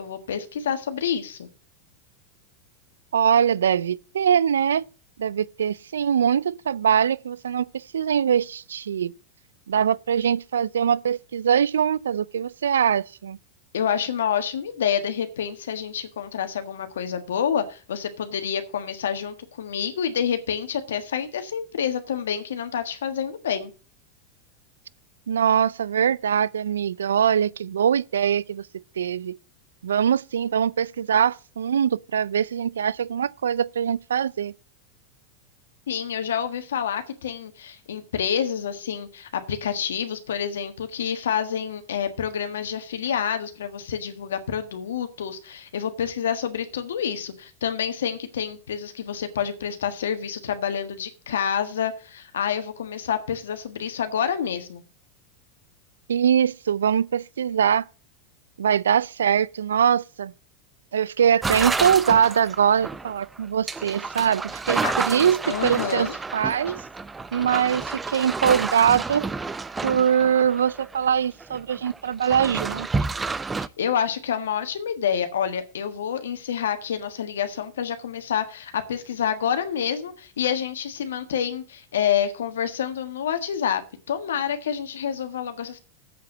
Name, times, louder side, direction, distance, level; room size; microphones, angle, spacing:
voice 1, 0.0-1.5 13.7-23.7 35.9-54.8 64.8-64.9 65.5-66.2 73.6-83.8 84.1-85.8, left 8 dB, 80° left, 1.4 m, -28 dB
voice 2, 3.1-4.9 5.2-9.1 9.7-13.4 25.3-29.4 29.8-34.5 56.1-57.9 58.6-60.3 60.9-66.8 67.3-69.3 69.8-72.9, right 8 dB, 85° right, 0.4 m, -22 dB
Ice Cubes And Water In Metal Sink, 61.4-71.1 71.4-73.7, right 4 dB, 15° right, 0.6 m, -30 dB
8.0 x 7.7 x 7.2 m
hypercardioid pair, 95°, 0 cm